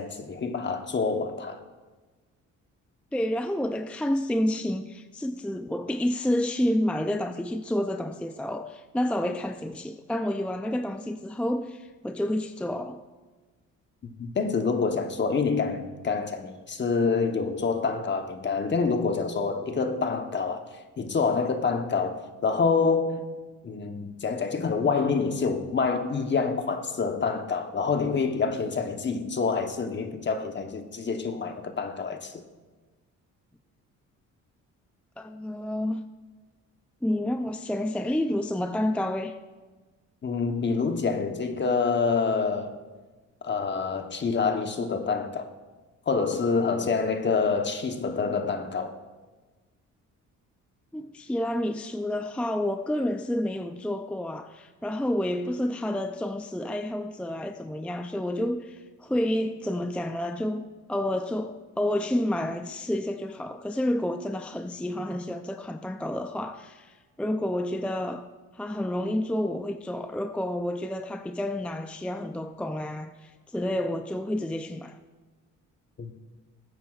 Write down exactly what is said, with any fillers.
子，你会把它做完它。对，然后我的看心情是指我第一次去买这东西去做这东西的时候，那时候我会看心情。当我有了那个东西之后，我就会去做。这样子，如果讲说，因为你刚刚刚讲你是有做蛋糕、饼干，这样如果讲说一个蛋糕啊，你做了那个蛋糕，然后嗯，讲讲就可能外面也是有卖一样款式的蛋糕，然后你会比较偏向你自己做，还是你会比较偏向你直接去买那个蛋糕来吃？呃，你让我想想，例如什么蛋糕诶？嗯，比如讲这个呃提拉米苏的蛋糕，或者是好像那个 cheese 的那个蛋糕。提拉米苏的话，我个人是没有做过啊，然后我也不是他的忠实爱好者啊，怎么样，所以我就会怎么讲呢？就偶尔做，偶尔去买来吃一下就好。可是如果我真的很喜欢很喜欢这款蛋糕的话，如果我觉得它很容易做，我会做；如果我觉得它比较难，需要很多工啊之类，我就会直接去买。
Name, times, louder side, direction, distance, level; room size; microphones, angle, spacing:
voice 1, 0.0-1.6 14.2-20.6 21.0-23.3 23.6-32.4 40.2-42.8 43.4-45.5 46.1-48.9 76.0-76.1, left 5 dB, 35° left, 1.1 m, -27 dB
voice 2, 3.1-13.0 35.2-36.0 37.0-39.4 50.9-68.3 68.5-75.0, left 1 dB, 5° left, 0.4 m, -29 dB
18.5 x 9.3 x 2.4 m
cardioid pair, 95°, 30 cm